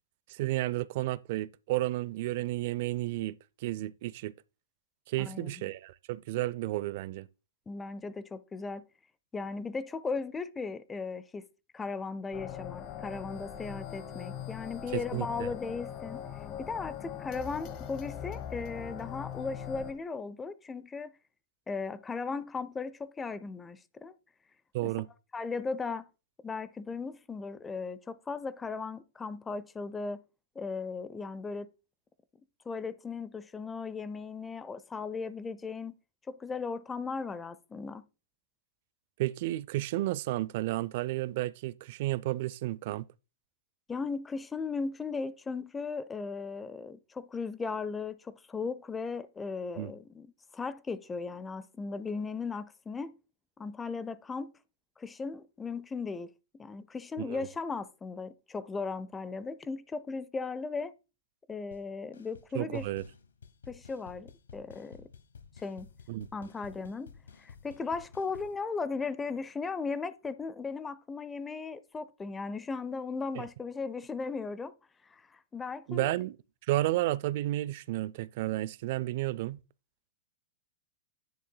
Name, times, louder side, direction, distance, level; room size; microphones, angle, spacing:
voice 1, 0.3-3.4 3.6-4.3 5.1-7.3 14.9-15.5 24.7-25.1 39.2-43.1 49.8-49.9 57.2-57.5 62.5-63.0 66.1-66.3 73.4-73.5 75.9-76.4 76.7-79.6, right 16 dB, 55° right, 0.4 m, -32 dB
voice 2, 5.2-5.5 7.7-8.8 9.3-11.5 11.7-16.2 16.6-21.1 21.7-24.1 24.8-24.9 25.3-26.0 26.4-30.2 30.6-31.7 32.7-35.9 36.3-38.0 43.9-53.1 53.6-54.5 55.0-56.3 56.5-60.9 61.5-62.9 63.7-65.1 65.6-65.9 66.3-67.1 67.4-74.7 75.1-76.1, left 4 dB, 15° left, 0.4 m, -37 dB
sound 1, 12.3-19.9, left 9 dB, 35° left, 1.1 m, -41 dB
sound 2, 61.7-61.8 62.1-62.5 62.7-68.6, left 6 dB, 90° left, 1.0 m, -53 dB
10.0 x 6.4 x 2.2 m
hypercardioid pair, 125°, 0 cm